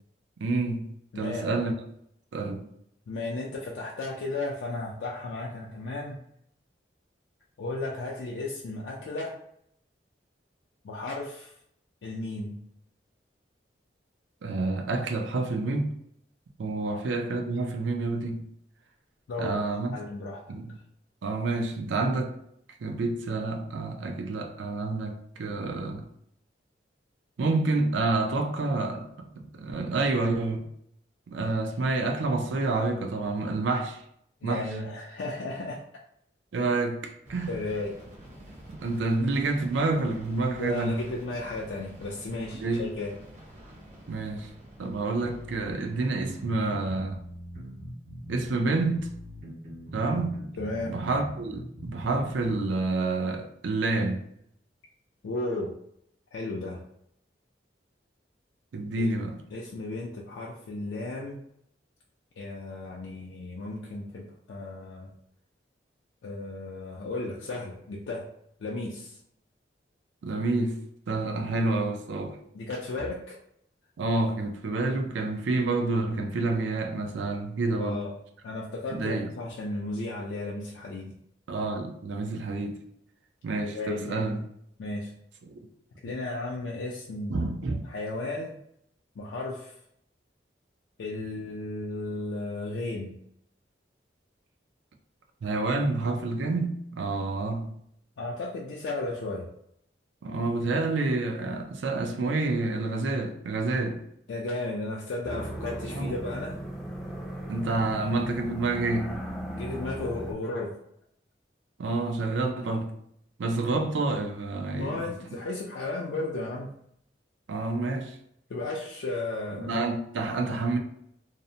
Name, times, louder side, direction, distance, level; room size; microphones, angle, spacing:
voice 1, 0.4-1.7 2.3-2.7 14.4-15.9 16.6-18.5 19.4-19.9 20.5-20.8 21.2-22.4 22.8-26.1 27.4-30.7 31.3-34.0 34.4-34.6 36.5-37.6 38.8-41.0 42.6-42.9 44.1-44.5 44.8-47.2 48.3-49.1 49.9-50.4 50.8-54.2 58.7-59.4 70.2-72.4 74.0-78.0 78.9-79.3 81.5-82.8 83.4-84.5 85.5-85.7 87.3-87.9 95.4-97.8 100.2-104.0 105.9-106.2 107.5-109.3 111.8-113.0 113.4-115.0 117.5-118.2 119.6-120.8, right 3 dB, 85° right, 0.4 m, -28 dB
voice 2, 1.1-1.5 3.1-6.2 7.6-9.4 10.8-11.5 12.0-12.6 16.9-17.0 19.3-19.6 19.9-20.4 34.4-35.8 37.5-37.9 40.6-43.1 50.6-50.9 55.2-55.7 56.3-56.8 59.0-59.1 59.5-61.4 62.4-65.1 66.2-68.2 68.6-69.2 72.5-73.4 77.8-78.1 78.4-81.2 83.7-84.3 84.8-85.1 86.0-88.6 89.2-89.7 91.0-93.1 98.2-99.5 104.3-106.6 109.6-110.7 114.7-116.7 118.5-119.7, left 2 dB, 80° left, 0.4 m, -34 dB
sound 1, 37.3-46.4, equal, 45° right, 0.6 m, -48 dB
sound 2, 45.2-52.6, equal, 60° right, 1.3 m, -41 dB
sound 3, 105.2-110.3, equal, ahead, 0.3 m, -37 dB
2.7 x 2.0 x 2.6 m
head